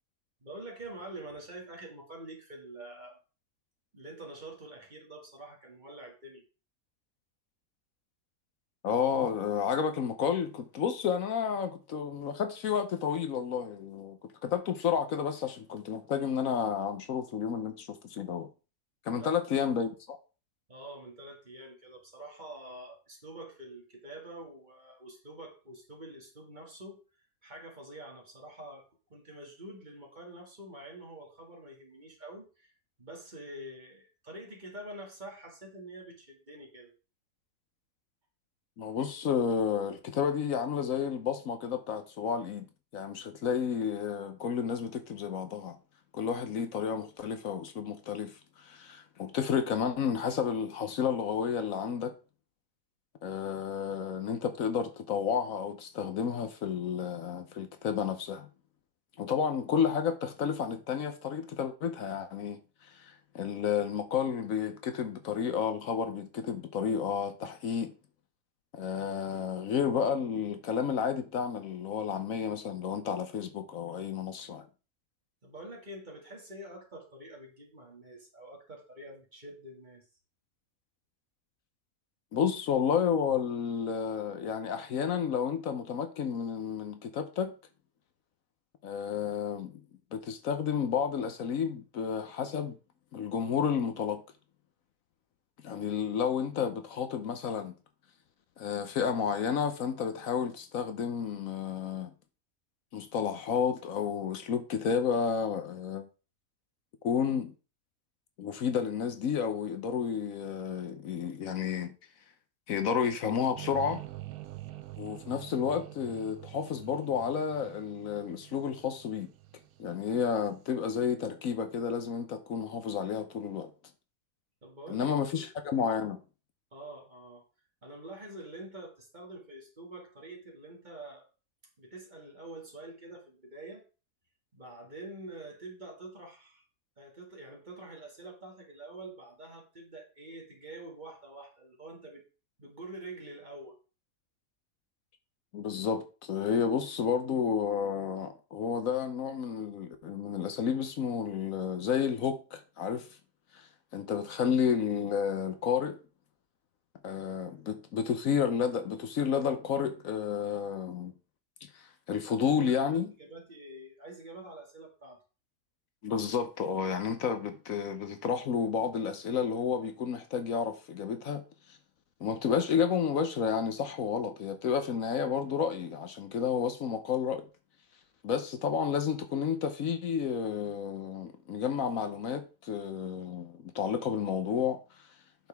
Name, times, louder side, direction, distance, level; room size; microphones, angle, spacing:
voice 1, 0.4-3.2 3.9-6.4 19.2-19.4 20.7-27.0 27.4-28.8 29.1-32.7 33.0-36.9 75.4-80.0 124.6-125.5 126.7-127.4 127.8-131.3 131.8-133.8 134.5-136.7 137.0-142.2 142.6-143.8 154.2-154.3 158.0-158.1 162.5-165.2, right 1 dB, 30° right, 2.4 m, -46 dB
voice 2, 8.8-18.5 19.1-20.2 38.8-42.7 42.9-45.8 46.1-52.1 53.2-58.5 59.2-62.6 62.9-67.9 68.7-74.7 82.3-87.5 88.8-89.8 90.1-92.8 93.1-94.2 95.6-97.7 98.6-102.1 102.9-106.1 107.0-107.5 108.4-111.9 112.7-114.0 115.0-119.3 119.8-123.7 124.9-126.2 145.5-153.1 153.5-153.7 153.9-156.0 157.0-161.1 161.6-163.1 166.0-171.4 172.2-177.5 178.2-184.8, left 7 dB, 70° left, 1.2 m, -31 dB
sound 1, 113.6-120.7, right 17 dB, 80° right, 1.2 m, -46 dB
8.2 x 6.4 x 3.5 m
omnidirectional pair, 1.5 m